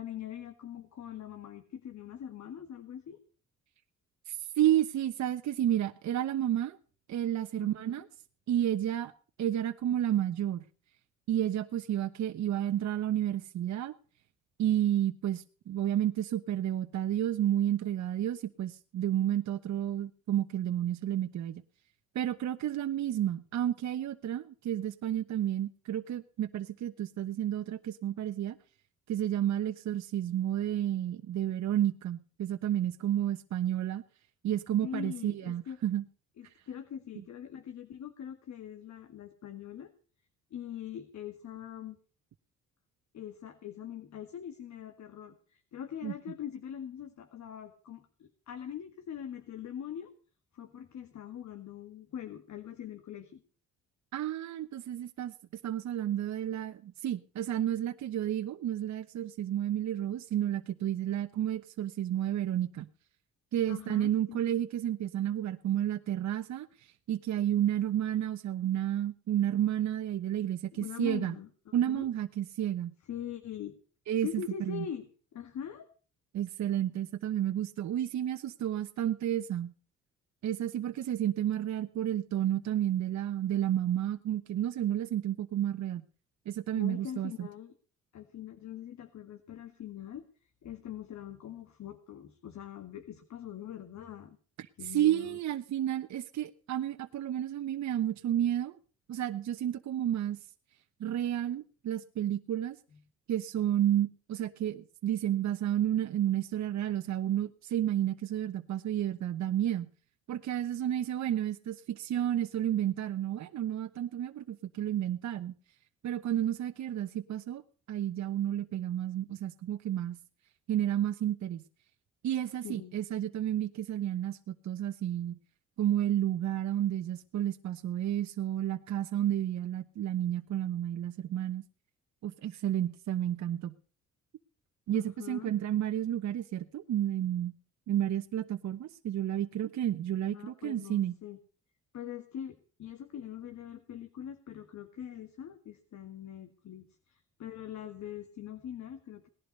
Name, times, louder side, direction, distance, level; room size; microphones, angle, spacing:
voice 1, 0.0-3.2 7.6-8.0 34.8-35.8 36.4-39.9 40.5-42.0 43.1-50.1 50.5-53.4 63.7-64.5 70.7-72.1 73.1-73.8 74.2-75.1 75.3-75.9 86.7-87.7 88.1-90.3 90.6-94.4 94.8-95.4 122.6-123.0 134.9-135.5 140.3-141.4 141.9-149.3, left 9 dB, 65° left, 1.8 m, -43 dB
voice 2, 4.3-6.8 7.1-8.1 8.5-9.1 9.4-10.6 11.3-13.9 14.6-21.6 22.1-28.6 29.1-34.0 34.4-36.0 46.0-46.1 54.1-55.3 55.6-62.9 63.5-66.7 67.1-71.3 71.7-72.9 74.1-74.8 76.3-79.7 80.4-86.0 86.5-87.5 94.8-98.8 99.1-100.4 101.0-102.8 103.3-109.9 110.3-115.5 116.0-117.6 117.9-120.2 120.7-121.6 122.2-125.4 125.8-131.6 132.2-133.7 134.9-137.5 137.9-141.1, right 11 dB, 65° right, 1.0 m, -31 dB
18.5 x 11.5 x 5.4 m
cardioid pair, 90°, 30 cm